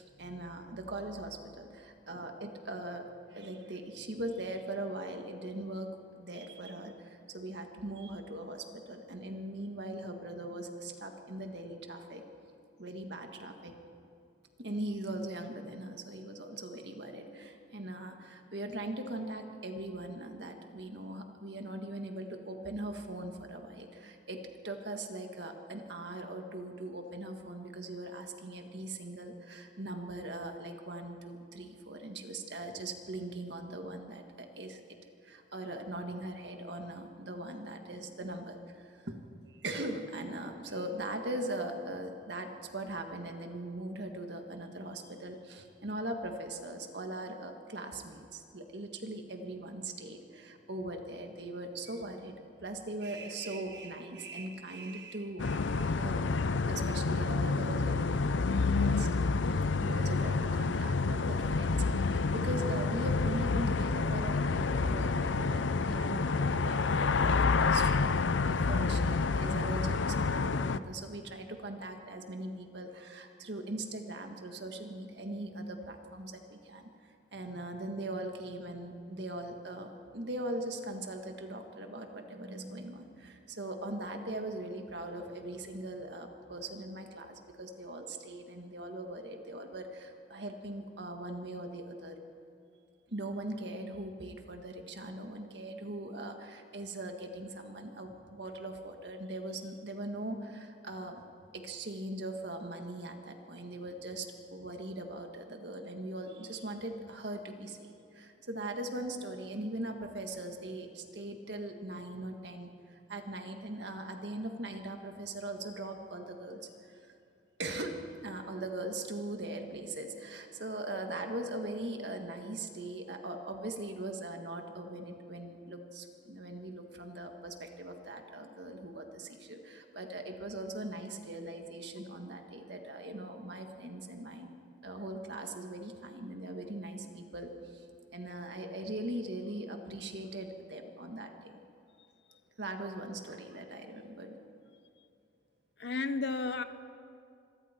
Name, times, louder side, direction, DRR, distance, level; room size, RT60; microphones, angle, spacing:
voice 1, 0.0-5.9 6.2-12.2 12.8-13.8 14.6-34.8 35.2-39.2 39.5-56.2 56.5-76.8 77.3-92.2 93.1-101.2 101.5-117.1 117.6-134.5 134.8-137.8 138.1-141.6 142.6-144.3, right 1 dB, 65° right, 4 dB, 1.8 m, -40 dB
sound 1, 55.4-70.8, left 4 dB, 85° left, 0.6 m, -29 dB
voice 2, 145.8-146.6, left 3 dB, 60° left, 11 dB, 1.0 m, -32 dB
26.5 x 22.5 x 4.5 m, 2.4 s
head